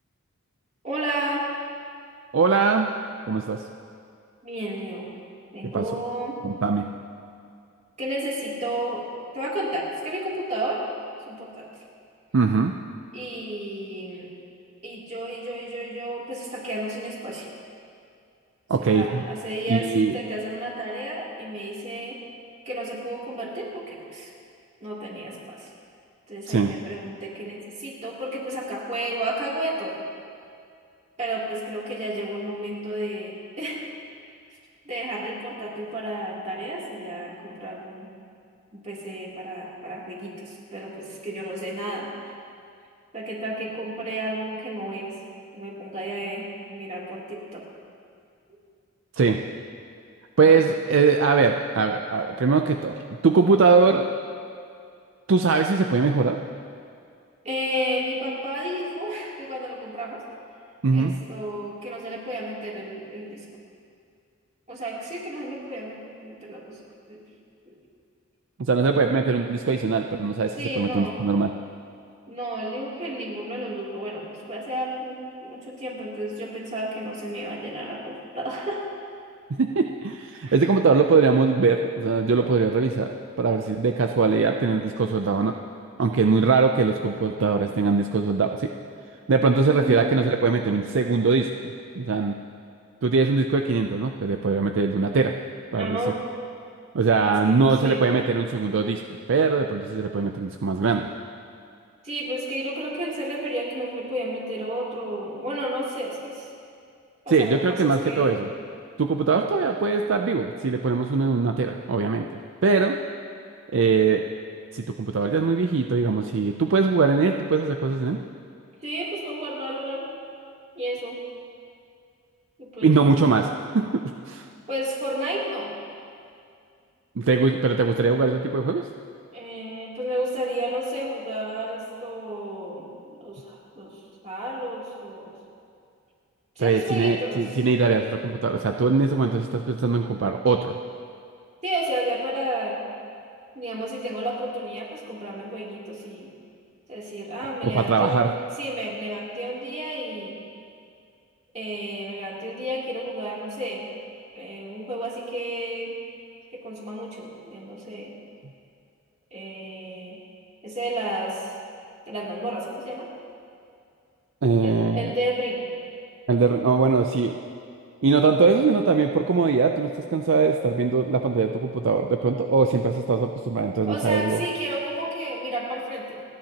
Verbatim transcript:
Hola, Hola, ¿cómo estás? bien, Leo. ¿Qué pasó? Vengo, Contame. ¿qué necesito? Te voy a contar, es que mi computador es un portátil. Ujú. Y, y yo, y yo, y yo, y yo, pues está quedando sin espacio. O Ok. sea, hace días Y, intenté hacer una tarea y me dice que no se pudo convertir porque pues no tenía espacio. Entonces ahí me sí. pregunté qué necesito, porque pues acá juego, acá hago de todo. Pero pues creo que ya llegó el momento de, de dejar el portátil para tareas y ya comprar un un P C para, para jueguitos, pero pues es que yo no sé nada. O sea, ¿qué tal que compre algo que no es? Me ponga de mirar por TikTok. Sí. Pues, eh, a ver, a ver, a ver, primero que todo, tu computador, ¿tú sabes si se puede mejorar? Eh, mi papá dijo que cuando lo compramos, Ujú. esto, que no se le podía meter el, el disco. O sea, sí que no se le podía me- meter la cosa. O sea, no se puede meter un disco adicional, pero no sabes si se Sí, puede meter un disco no, normal. no, él dijo que ninguno de los dos, bueno, pues fue hace algo, mucho tiempo, entonces yo pensaba que no se me iba a llenar la computadora. Este computador lo podríamos ver, o sea, yo lo podría revisar para ver si de casualidad tiene el disco soldado o no. Aunque es muy raro que los computadores tengan discos soldados, ¿sí? De pronto se refiere a que no se le puede meter un segundo disco. O sea, tú tienes un disco de quinientos, ¿no? Pues le podría meter el de una tera, para decir. Ajá, O es sea, que no no se le puede sé. meter un segundo disco, pero de pronto sí se le puede meter un disco más grande. Sí, pues que yo creo que él se refería a que no se le podía meter otro. Bueno, no sé, es que es- o sea, Sí, lo yo que creo que pasa es más que todo que eso. Tu computador todavía puede estar vivo si le ponemos uno en una tera, obviamente. Pero eh, si tu computador ya es muy viejito, digamos, si tú puedes jugar en él, tú puedes hacer cosas en él. sí, pues para jugar Valorant y eso. Y Y no pues, mucho más. pues Fortnite no. ¿Te gu- ¿Pero te gustaría jugar ese tipo de juegos? Eh, pues me gustaría, no sé, jugar esto, los, los Halos, los... Sí, esos Entonces, sí, ne- sí, sí jueguitos. necesitarías otro computador. O sea, tú en ese momento sí estás pensando en comprar otro. Sí, o sea, ya para, digamos, si tengo la oportunidad, pues comprarme jueguitos y decir, ah, me O para trabajar. levanto, sí, me levanté un día y eh, me levanté un día, quiero jugar, no sé, eh, un juego así que, que consuma mucho, digamos, eh, eh, ese de las, de las mazmorras, ¿cómo se llama? El, el Eh, de Ring. el de- no, bueno, sí. Y no tanto eso, sino también por comodidad. Tú no estás cansada de estar viendo la pantalla de tu computador de pronto, o siempre has estado acostumbrada, entonces no O sea, sabes lo. sí, quiero como que mirar para el frente.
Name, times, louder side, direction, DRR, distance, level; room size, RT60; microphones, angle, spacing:
voice 1, 0.8-1.4 4.4-5.1 5.5-6.4 8.0-9.0 9.3-10.8 11.3-11.6 13.1-14.3 14.8-17.5 18.8-22.2 22.6-24.3 24.8-25.7 26.3-30.0 31.2-33.8 34.5-34.6 34.8-38.1 38.7-42.3 43.1-45.2 45.5-47.6 57.4-60.2 60.9-63.4 64.7-66.8 67.1-67.2 67.7-67.8 70.6-71.2 72.3-74.2 74.5-78.8 80.5-80.6 89.6-90.1 95.7-96.1 97.2-98.0 102.0-106.5 107.2-108.4 118.8-120.0 120.7-121.2 122.6-122.9 124.7-125.7 129.3-135.3 136.6-137.4 141.6-142.8 143.5-146.3 146.9-148.2 148.6-150.4 151.5-153.8 154.3-155.9 156.5-158.1 159.3-160.2 160.6-161.5 162.1-163.1 164.6-165.6 173.9-176.2, right 1 dB, 35° right, -5 dB, 2.9 m, -32 dB
voice 2, 2.3-2.9 3.3-3.7 5.6-5.8 6.4-6.9 12.3-12.8 18.7-19.2 19.7-20.2 26.5-26.7 49.1-49.4 50.4-52.9 53.2-54.1 55.3-56.4 60.8-61.1 68.6-71.5 79.6-83.1 83.4-85.6 86.0-88.7 89.3-91.5 92.0-92.4 93.0-95.3 95.7-96.0 96.9-99.0 99.3-101.1 107.3-108.5 109.0-112.3 112.6-113.0 113.7-114.2 114.7-118.2 122.8-124.5 127.2-128.9 136.6-140.8 147.6-148.3 164.4-165.1 166.3-167.3 168.0-174.4, right 4 dB, 65° right, 5 dB, 0.5 m, -21 dB
30.0 x 10.5 x 2.9 m, 2.4 s
head